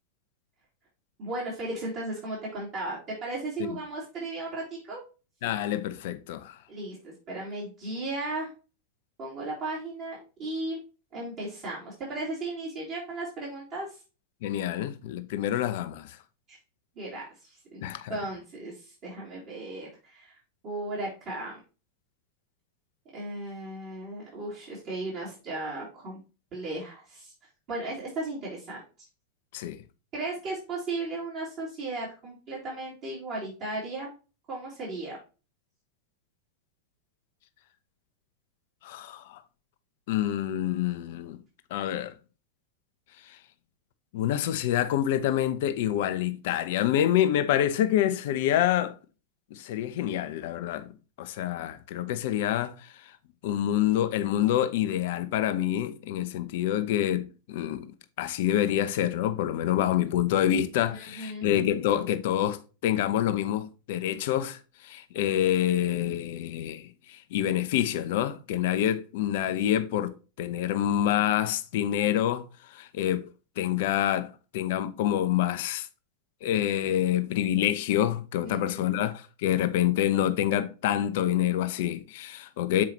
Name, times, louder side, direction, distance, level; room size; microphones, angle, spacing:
voice 1, 1.2-5.0 6.7-8.5 9.2-10.8 11.1-14.0 16.5-16.6 16.9-17.8 18.1-20.4 20.6-21.6 23.1-26.2 26.5-27.3 27.7-28.8 30.1-34.1 34.5-35.2 60.9-61.5 78.4-79.0, right 2 dB, 40° right, 3.2 m, -36 dB
voice 2, 5.4-6.6 14.4-16.2 17.8-18.2 29.5-29.8 38.8-39.4 40.1-41.4 41.7-42.1 43.3-43.4 44.1-49.0 49.5-50.9 51.2-53.1 53.4-57.9 58.2-73.3 73.6-75.9 76.4-82.9, left 11 dB, 50° left, 0.7 m, -27 dB
7.3 x 4.8 x 2.9 m
figure-of-eight pair, 90°, 0 cm